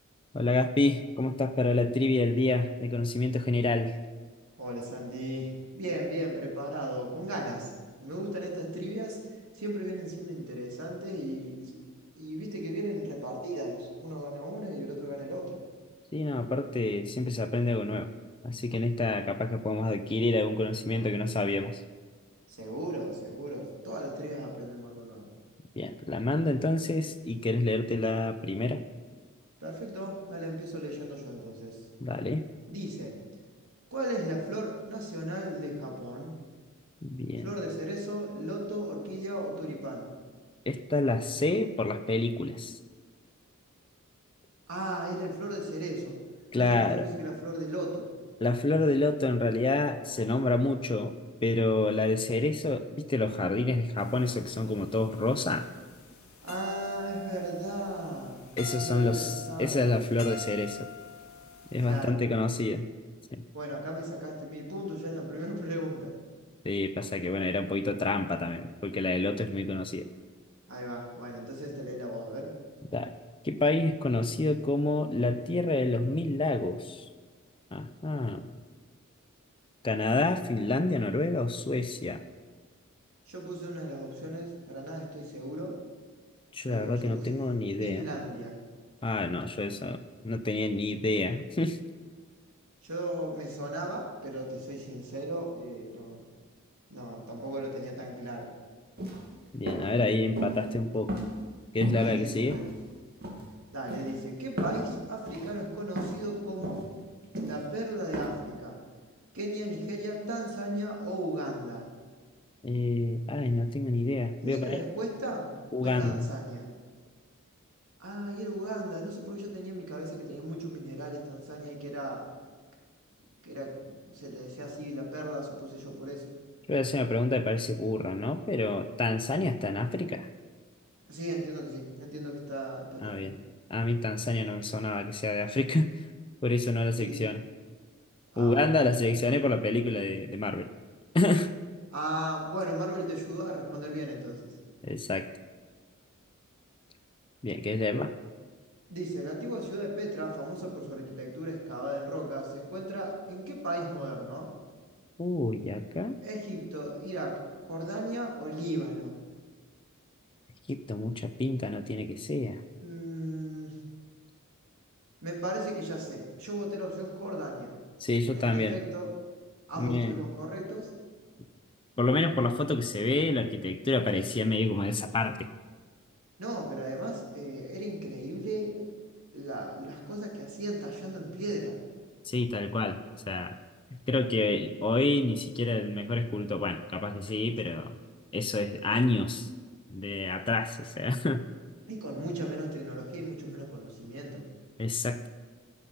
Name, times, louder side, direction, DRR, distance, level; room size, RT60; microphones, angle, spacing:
voice 1, 0.3-4.0 16.1-18.1 18.4-21.8 25.8-28.8 32.0-32.5 37.0-37.5 40.7-42.8 46.5-47.1 48.4-51.1 51.4-55.7 58.6-60.9 61.7-62.9 63.3-63.4 66.6-70.1 72.9-73.1 73.4-77.1 77.7-78.5 79.8-82.2 86.5-88.0 89.0-91.8 99.5-101.2 101.7-102.6 112.6-114.8 115.7-116.3 126.7-130.3 133.0-133.3 133.7-136.0 136.4-137.5 138.4-140.7 141.1-141.5 144.8-145.3 147.4-148.1 155.2-156.2 160.7-162.6 168.0-168.8 169.8-170.2 172.0-175.5 182.2-183.0 183.3-183.6 183.9-188.0 188.3-189.5 189.9-191.5 194.8-195.3, left 2 dB, 25° left, 10 dB, 0.6 m, -28 dB
voice 2, 4.6-7.7 8.0-9.2 9.5-11.9 12.2-15.6 22.5-25.3 29.6-31.8 32.7-33.2 33.9-36.3 37.4-40.1 44.7-46.2 46.6-48.1 56.4-58.4 58.7-59.9 61.8-62.2 63.5-66.1 70.7-72.5 83.3-85.8 86.6-87.4 87.8-88.5 92.8-96.2 96.9-98.5 102.0-102.7 103.7-106.8 107.4-108.8 109.3-111.9 114.4-115.5 115.8-116.7 118.0-122.3 123.4-126.3 131.1-133.4 137.0-137.3 138.3-138.6 141.9-144.5 148.9-154.5 156.2-157.4 157.7-159.2 162.8-163.8 165.2-167.7 168.3-169.1 169.7-170.9 176.4-178.8 179.3-181.8 191.9-194.4, right 1 dB, 75° right, -1 dB, 2.8 m, -36 dB
sound 1, 54.0-62.1, left 2 dB, 85° left, 1.7 m, -43 dB
sound 2, 98.9-99.2 99.7-99.9 100.4-100.7 101.1-101.6 101.8-102.1 102.5-103.0 103.2-103.4 103.9-104.1 104.6-104.8 105.3-105.5 106.0-106.2 106.6-106.9 107.3-107.6 108.1-108.3, right 1 dB, 45° right, 2.4 m, -33 dB
16.5 x 7.6 x 5.6 m, 1.5 s
head